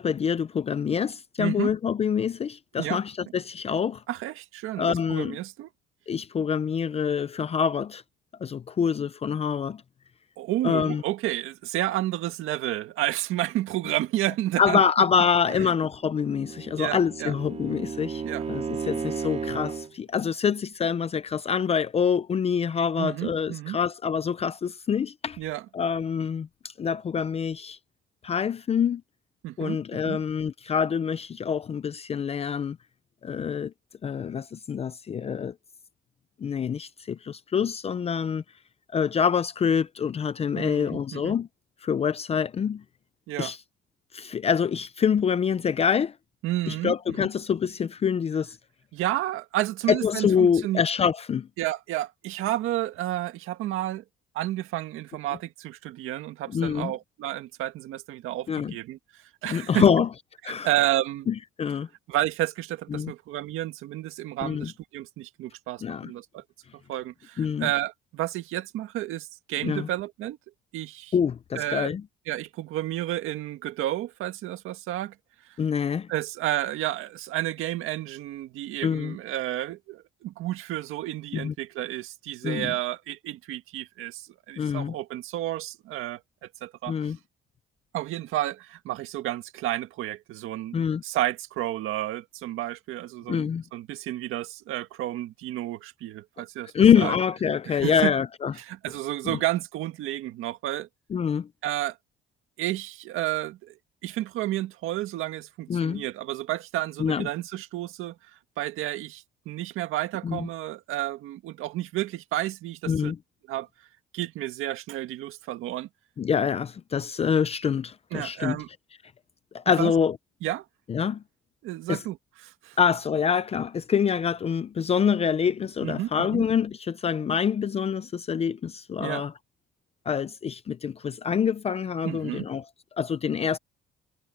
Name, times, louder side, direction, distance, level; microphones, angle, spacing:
voice 1, 0.0-4.0 4.7-5.4 6.1-8.0 8.4-9.8 10.6-11.0 14.6-18.2 18.5-25.4 25.7-27.8 28.2-29.0 29.6-32.8 33.2-33.7 34.0-35.5 36.4-38.4 38.9-41.5 41.8-42.8 43.4-43.6 44.1-46.1 46.7-48.6 49.9-51.5 56.5-56.9 58.5-58.7 59.5-60.1 60.4-60.7 61.3-61.9 62.9-63.1 64.4-64.7 65.8-66.1 67.4-67.7 69.6-69.9 71.1-72.0 75.6-76.1 78.8-79.2 81.3-81.5 82.4-82.7 84.6-84.9 86.9-87.2 90.7-91.0 93.3-93.6 96.7-98.5 99.2-99.4 101.1-101.5 105.7-106.0 107.0-107.3 110.2-110.4 112.9-113.2 116.2-118.6 119.5-120.2 120.9-121.2 121.9-122.0 122.8-129.3 130.1-132.7 133.0-133.6, left 7 dB, 30° left, 0.5 m, -25 dB
voice 2, 1.4-1.7 2.8-3.0 4.1-5.7 10.4-14.8 15.5-15.7 16.8-17.3 18.2-18.5 23.0-23.8 25.4-25.6 29.4-30.2 40.5-41.4 43.3-43.5 46.4-47.3 48.9-50.8 51.6-54.0 54.3-59.9 60.4-61.3 62.1-66.4 66.9-70.4 70.7-71.1 71.6-71.9 72.3-75.1 75.5-75.6 76.1-86.2 86.6-86.9 87.9-97.1 97.7-98.1 98.6-100.9 101.6-102.0 102.6-103.8 104.0-108.2 108.6-113.1 113.5-113.7 114.1-115.9 118.1-118.7 119.8-119.9 120.4-120.6 121.6-122.2 122.4-122.8 125.8-126.4 129.0-129.2 132.0-132.5, right 14 dB, 80° right, 1.8 m, -31 dB
Bowed string instrument, 16.1-20.0, right 6 dB, 30° right, 4.0 m, -34 dB
cardioid pair, 135°, 21 cm